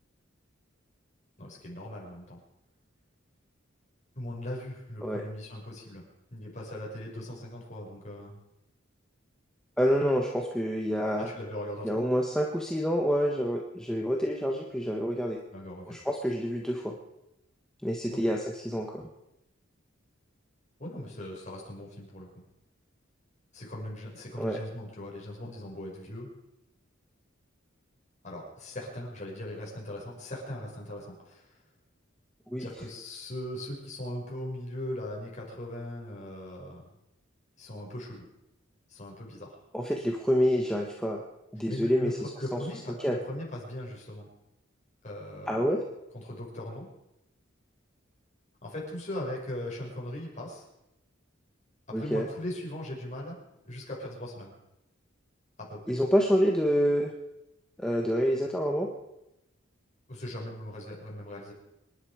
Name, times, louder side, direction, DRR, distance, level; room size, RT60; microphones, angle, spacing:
voice 1, 1.4-2.4 4.2-6.0 6.3-8.4 11.2-12.1 15.5-16.0 18.1-18.3 20.8-22.3 23.5-26.3 28.2-31.6 32.6-36.9 37.6-38.2 38.9-39.6 41.7-44.3 45.0-45.7 46.1-46.9 48.6-50.7 51.9-53.4 53.6-54.5 55.6-55.8 60.1-61.5, left 1 dB, 35° left, -2 dB, 5.9 m, -39 dB
voice 2, 9.8-11.3 11.8-15.4 15.9-17.0 17.8-19.1 24.4-24.6 32.5-32.7 39.7-41.2 41.5-42.1 43.0-43.2 45.5-45.8 51.9-52.3 55.9-57.1 57.8-58.9, equal, 5° left, 0 dB, 1.3 m, -27 dB
25.5 x 11.5 x 5.0 m, 0.90 s
head